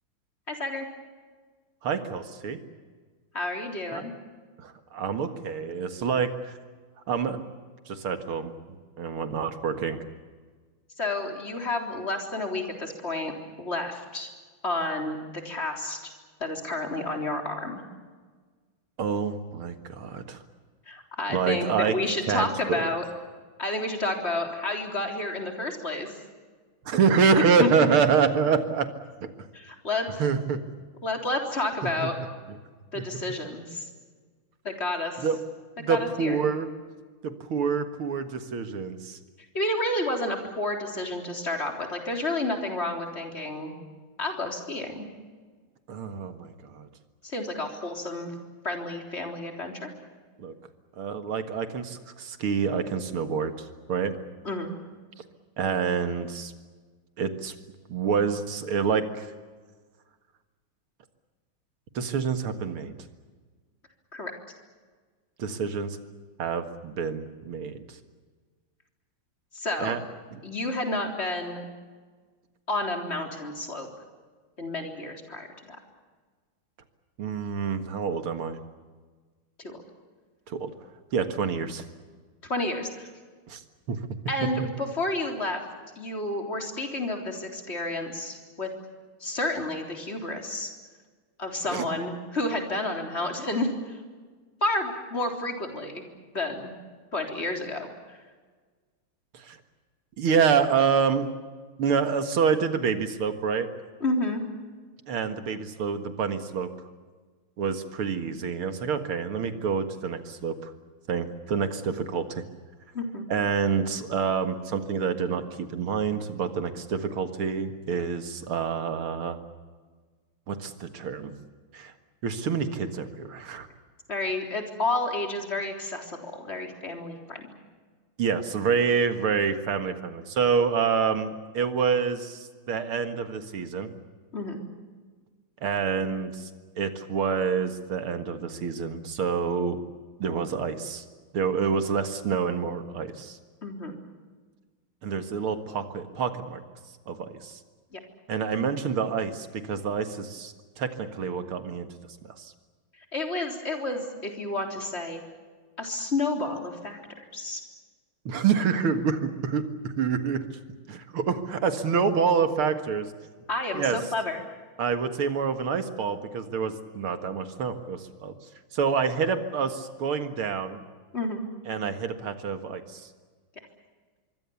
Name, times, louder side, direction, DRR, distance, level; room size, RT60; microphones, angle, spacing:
voice 1, 0.5-0.9 3.3-4.1 11.0-13.3 13.6-14.3 14.6-15.2 15.4-16.1 16.4-17.8 20.9-23.0 23.6-26.1 27.4-27.7 29.5-30.2 31.0-32.2 32.9-33.9 34.6-35.3 35.9-36.4 39.5-43.7 44.2-45.1 47.2-48.3 48.6-49.9 54.4-54.7 64.1-64.3 69.5-70.0 70.4-71.7 72.7-73.9 74.6-75.8 79.6-79.8 82.4-83.1 84.3-85.6 86.0-88.7 89.2-90.7 91.4-94.0 94.6-96.1 96.3-96.7 97.1-98.2 104.0-104.4 112.9-113.3 124.1-127.5 134.3-134.6 143.6-144.0 147.9-148.0 153.1-155.2 155.8-157.0 157.3-157.6 163.5-164.4 171.1-171.4, left 2 dB, 30° left, 3 dB, 4.0 m, -30 dB
voice 2, 1.8-2.6 3.9-4.0 4.6-6.5 7.1-7.4 7.9-8.5 9.0-10.0 19.0-20.4 21.3-22.0 22.3-22.8 26.9-28.9 30.2-30.6 31.8-32.1 33.0-33.1 35.2-35.4 35.8-36.7 37.2-39.2 45.9-46.9 50.4-50.5 51.0-54.2 55.6-56.5 57.2-57.5 57.9-59.3 61.9-62.9 65.4-66.0 66.4-68.0 69.8-70.0 70.3-70.4 77.2-78.6 80.5-80.7 81.1-81.8 83.5-83.6 83.9-84.0 91.7-91.9 99.3-99.6 100.2-101.3 101.8-103.7 105.1-106.7 107.6-110.7 111.1-112.4 113.3-119.4 120.5-121.3 121.7-121.9 122.2-123.7 128.2-133.9 135.6-136.5 136.8-139.8 140.2-141.0 141.3-143.4 145.0-146.6 147.1-147.6 148.3-151.9 152.2-152.5 158.3-160.4 160.9-163.1 163.7-164.0 164.8-168.3 168.7-170.8 171.7-173.1, right 6 dB, 85° right, 8 dB, 2.6 m, -27 dB
25.0 x 24.5 x 7.2 m, 1.4 s
omnidirectional pair, 2.3 m